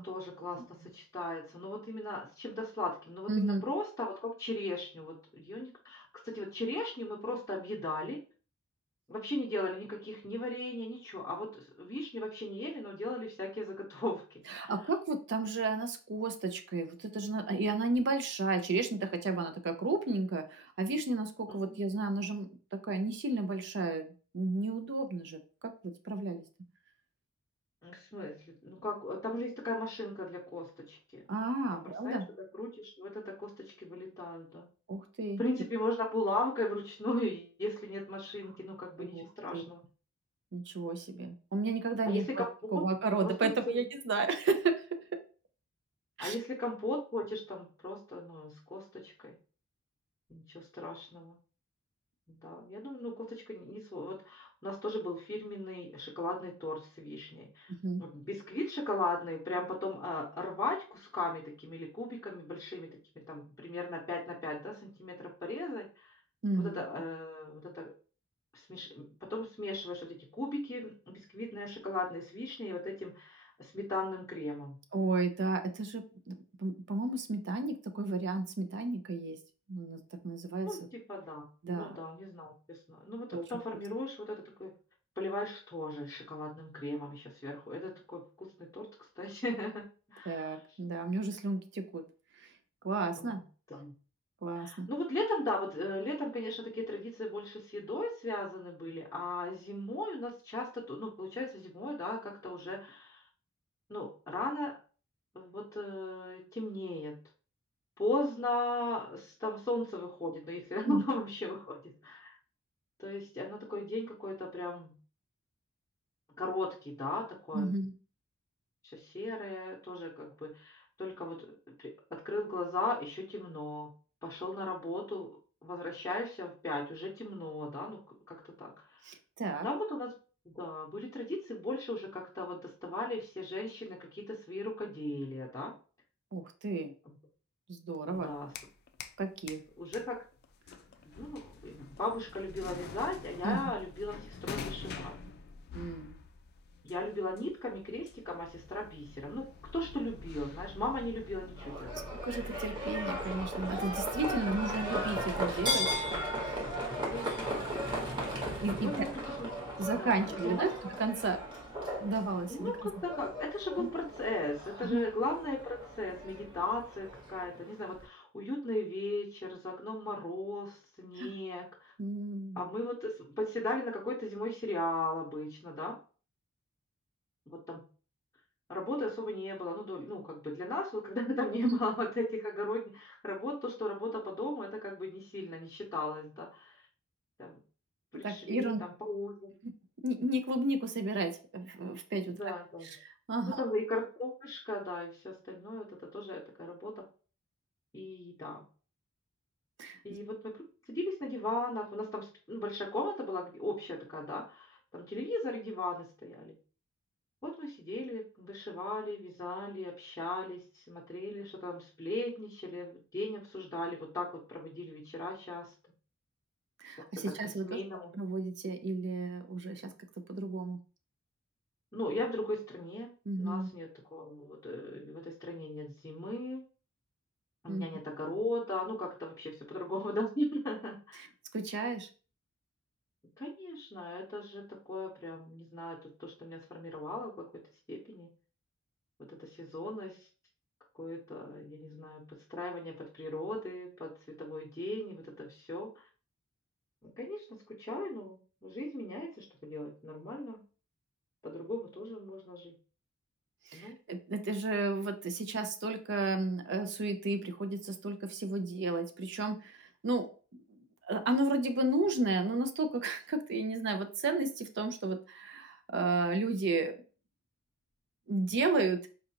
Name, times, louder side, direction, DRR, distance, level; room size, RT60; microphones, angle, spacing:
voice 1, 0.0-8.2 9.1-14.7 21.5-21.8 27.8-31.2 31.7-32.2 32.5-34.7 35.4-39.8 42.1-42.8 43.2-43.3 43.7-43.8 46.2-49.3 50.3-51.4 52.3-57.7 58.0-66.1 66.6-67.9 68.5-74.8 80.6-84.7 85.2-88.9 89.2-89.8 90.1-90.5 93.2-93.4 93.7-93.9 94.6-103.2 103.9-104.7 105.3-107.2 108.0-112.4 113.0-115.0 116.4-117.7 118.9-123.9 124.2-125.3 125.6-128.0 128.3-129.0 129.6-130.1 130.4-135.7 137.0-137.2 138.1-138.5 139.8-140.2 141.0-145.2 146.8-149.5 149.7-152.0 156.7-157.9 158.8-159.7 160.0-160.7 162.5-171.9 172.6-176.0 177.5-177.9 178.7-186.8 187.4-187.6 188.1-189.5 192.4-193.0 193.4-197.0 197.9-198.6 200.0-206.5 207.4-215.7 217.0-218.1 221.9-223.1 223.4-226.6 227.6-231.3 233.4-237.6 237.9-238.3 239.2-240.2 241.0-245.9 247.0-250.6 251.4-252.8 253.7-254.0, left 1 dB, 15° left, -7 dB, 0.8 m, -38 dB
voice 2, 3.3-3.6 14.5-26.4 31.3-32.3 34.9-35.4 39.0-39.2 39.5-39.6 40.5-42.4 42.7-44.8 46.2-46.3 57.7-58.0 66.4-66.8 74.9-79.4 79.7-80.7 81.6-82.0 83.3-83.4 90.3-92.0 92.8-93.4 94.4-94.9 110.9-111.0 117.5-117.9 129.1-129.7 136.3-136.9 137.7-138.3 139.2-139.6 143.4-143.6 145.7-146.2 152.2-155.9 158.6-158.9 159.8-160.7 161.0-161.4 162.0-162.7 163.8-163.9 164.8-165.1 171.2-171.3 172.0-172.6 181.6-181.8 188.2-188.8 189.6-189.7 190.0-192.4 193.0-193.6 199.8-200.0 216.8-217.8 218.1-219.9 220.3-220.8 223.3-223.7 227.7-227.8 231.5-232.1 253.7-260.3 261.1-266.9 268.3-269.0, right 3 dB, 60° right, 8 dB, 0.5 m, -33 dB
Elevator going down, 138.1-139.2 139.5-156.9, left 4 dB, 50° left, 0.3 m, -47 dB
Livestock farm animals working animals, 151.6-168.0, equal, 25° right, 1.0 m, -37 dB
4.6 x 2.5 x 2.8 m, 0.37 s
head